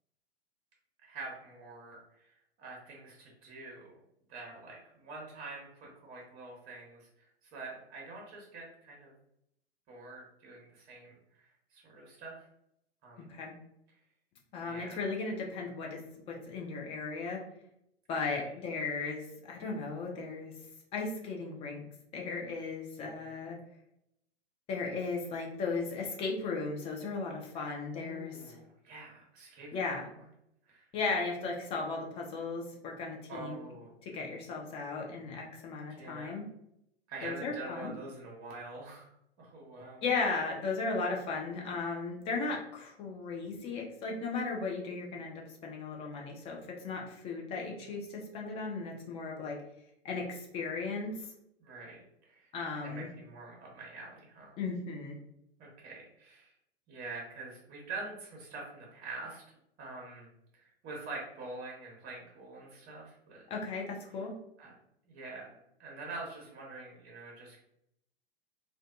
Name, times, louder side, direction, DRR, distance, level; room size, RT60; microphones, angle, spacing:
voice 1, 1.0-2.3 2.6-3.9 4.3-7.3 7.5-9.1 9.9-12.3 13.0-13.3 14.6-15.0 18.2-18.4 23.1-23.6 27.5-29.8 30.7-30.9 33.3-34.2 36.0-36.4 37.1-39.1 39.4-40.0 47.8-47.9 51.6-52.0 52.3-52.5 52.8-54.6 55.6-56.5 56.9-59.4 59.8-60.3 60.5-63.5 64.6-64.7 65.1-67.6, right 3 dB, 30° right, -2 dB, 0.9 m, -46 dB
voice 2, 14.5-16.0 16.3-17.4 18.1-20.5 20.9-21.8 22.1-23.6 24.7-28.6 29.7-30.1 30.9-33.6 34.0-36.5 37.2-37.9 40.0-49.6 50.0-51.3 52.5-53.1 54.6-55.2 63.5-64.4, left 4 dB, 20° left, 0 dB, 0.4 m, -36 dB
2.5 x 2.2 x 2.3 m, 0.77 s
figure-of-eight pair, 100°, 32 cm